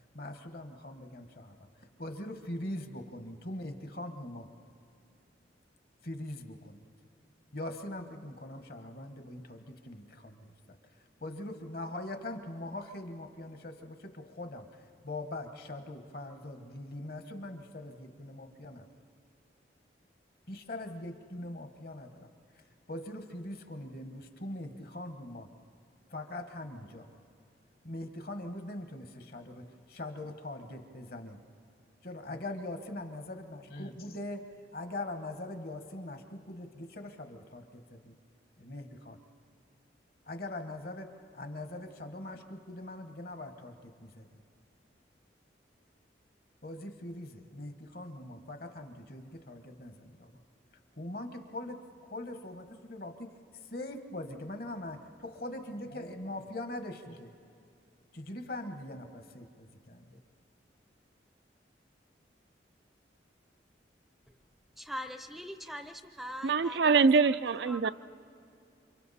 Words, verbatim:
مسعودم میخوام بگم شهروند. بازی رو فریز بکنید تو مهدی خان هما، فریز بکنید. یاسین هم فکر میکنم شهرونده با این تارگت که مهدی خان می‌زد. بازی رو فریز. نهایتا تو ماها خیلی مافیا نشسته باشه، تو خودم، بابک، شادو، فرزاد، لیلی، مسعود، من بیشتر از یک دونه مافیا ندارم. بیشتر از یک دونه مافیا ندارم. بازی رو فریز کنید امروز تو مهدی خان هما، فقط همینجا. مهدی خان امروز نمیتونسته شادو رو شادو رو تارگت بزنه. چرا؟ اگر یاسین از نظرت مشکوک بوده، اگر از نظرت یاسین مشکوک بوده دیگه چرا شادو رو تارگت زدی؟ مهدی خان اگر از نظرت از نظرت شادو مشکوک بوده، منو دیگه نباید تارگت میزدی. بازی فریزه. مهدی خان هما، فقط همینجا، جای دیگه تارگت نزنید. هومان که کل کل صحبتش رو رابطی سیف بازی که من من تو خودت اینجا که مافیا نداشتی که چجوری فهمیدی یه نفر سیف بازی کرده؟ چالش لیلی چالش میخواد؟ من چالنجرشم عزیزم.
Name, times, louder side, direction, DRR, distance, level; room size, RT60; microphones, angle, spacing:
voice 1, 0.1-4.5 6.0-6.8 7.5-10.5 10.9-18.9 20.5-22.3 22.5-25.5 26.1-27.1 27.8-31.4 32.0-38.2 38.6-39.2 40.2-44.3 46.6-50.3 51.0-57.3 58.1-60.2, left 1 dB, 55° left, 7 dB, 1.3 m, -42 dB
voice 2, 64.8-67.3 67.7-67.9, equal, ahead, 8 dB, 0.6 m, -42 dB
voice 3, 66.4-67.9, right 5 dB, 65° right, 13 dB, 0.4 m, -24 dB
28.5 x 25.5 x 4.2 m, 2.5 s
head